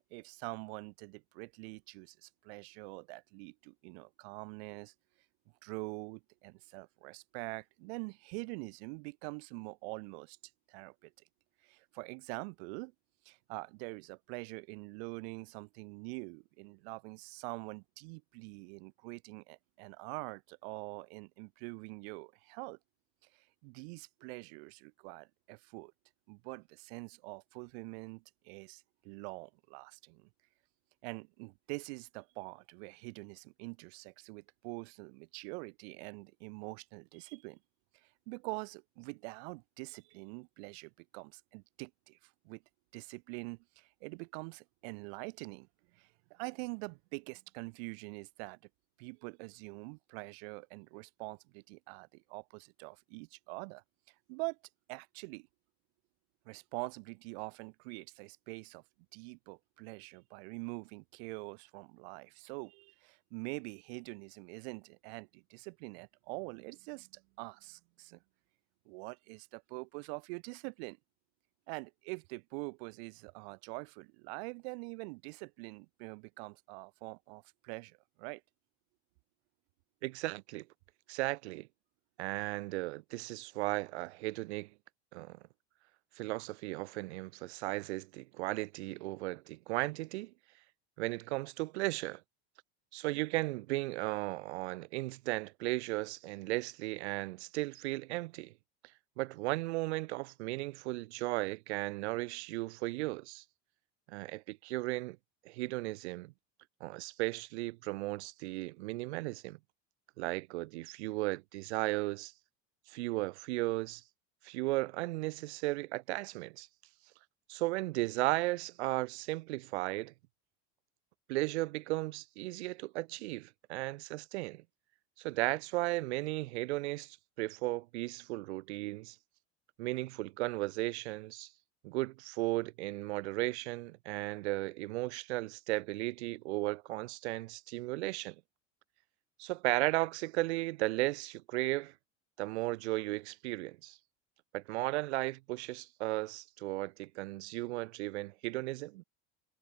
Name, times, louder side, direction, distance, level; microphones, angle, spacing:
voice 1, 0.1-4.9 5.6-10.4 10.7-11.1 11.6-12.9 13.2-22.8 23.3-25.9 26.3-30.3 31.0-37.6 37.9-42.6 42.9-45.7 45.9-48.6 49.0-54.6 54.9-55.5 56.4-58.8 59.1-68.2 68.9-71.0 71.7-78.4, right 31 dB, 70° right, 2.8 m, -45 dB
voice 2, 80.0-80.6 81.1-81.7 82.2-84.7 85.1-85.4 86.2-90.3 91.0-92.2 92.9-98.5 99.2-103.4 104.1-105.2 105.5-106.3 106.8-109.6 110.2-112.3 112.9-114.0 114.4-116.7 117.5-120.1 121.3-124.6 125.2-129.2 129.8-131.5 131.8-138.4 139.4-141.9 142.4-144.0 144.5-149.0, right 21 dB, 90° right, 2.1 m, -35 dB
supercardioid pair, 150°, 33 cm